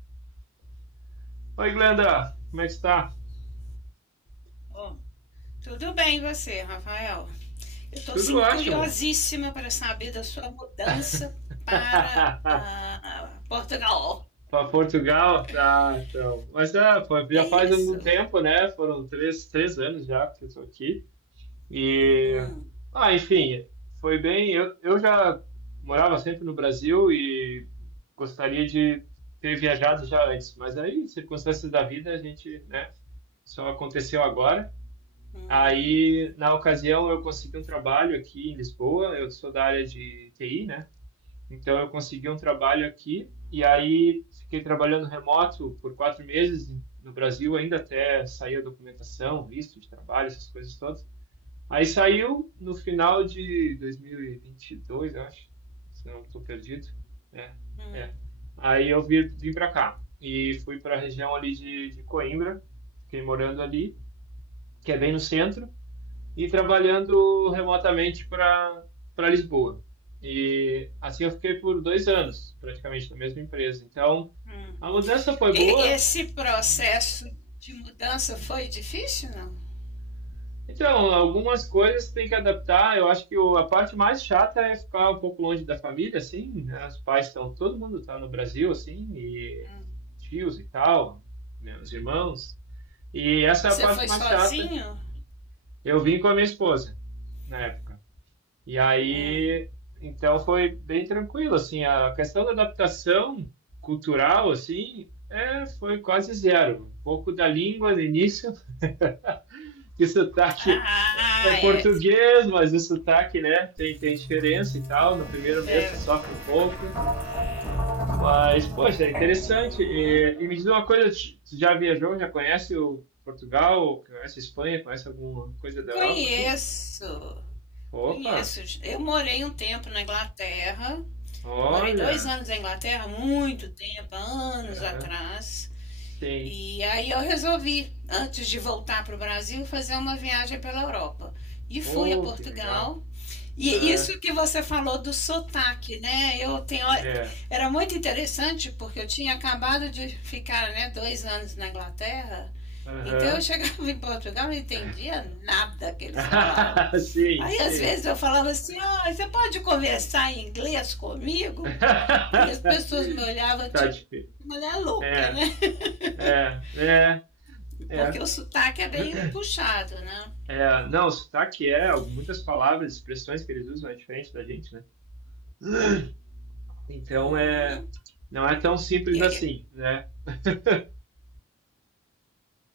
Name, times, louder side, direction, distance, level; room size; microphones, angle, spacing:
voice 1, 1.6-3.1 8.1-8.9 10.8-11.2 11.7-12.6 14.5-21.0 21.7-22.5 22.9-23.6 24.0-25.4 25.8-27.7 28.2-29.0 29.4-32.9 33.5-34.7 35.5-40.8 41.7-43.3 43.5-44.2 44.5-45.7 46.0-49.7 50.1-50.9 51.7-55.3 56.1-56.2 56.5-56.8 57.3-57.5 57.9-58.1 58.6-59.9 60.2-62.6 63.1-63.9 64.9-65.7 66.4-68.8 69.2-69.8 70.2-74.2 74.8-75.9 80.8-89.7 90.3-91.2 91.6-92.5 93.1-94.7 95.8-96.9 97.5-97.8 98.7-99.6 100.0-103.5 103.8-105.0 105.3-110.8 111.4-117.0 118.1-123.0 123.3-126.5 127.9-128.5 131.4-132.3 134.8-135.1 136.2-136.5 141.8-142.9 143.7-144.1 147.0-147.3 152.9-153.4 154.8-154.9 156.1-157.9 161.6-163.2 163.7-164.2 165.0-165.4 166.2-167.2 167.9-168.2 168.9-169.3 170.5-174.8 175.6-176.1 176.9-177.8 178.3-180.9, right 5 dB, 65° right, 0.3 m, -24 dB
voice 2, 5.6-11.3 11.6-12.2 12.5-14.2 15.5-15.6 17.3-17.6 17.9-18.0 22.0-22.6 35.3-35.9 57.8-58.1 74.5-74.8 75.0-75.1 75.5-77.3 77.6-80.0 80.3-80.4 89.6-89.9 93.6-94.9 99.1-99.4 110.6-111.8 115.6-116.0 119.4-120.2 125.9-127.5 128.1-156.7 157.4-161.8 162.4-163.9 164.4-166.3 166.8-166.9 167.8-170.3 177.1-177.8 179.1-179.4, left 2 dB, 35° left, 0.5 m, -28 dB
sound 1, 113.8-120.5, equal, 10° right, 0.6 m, -32 dB
2.2 x 2.2 x 2.5 m
head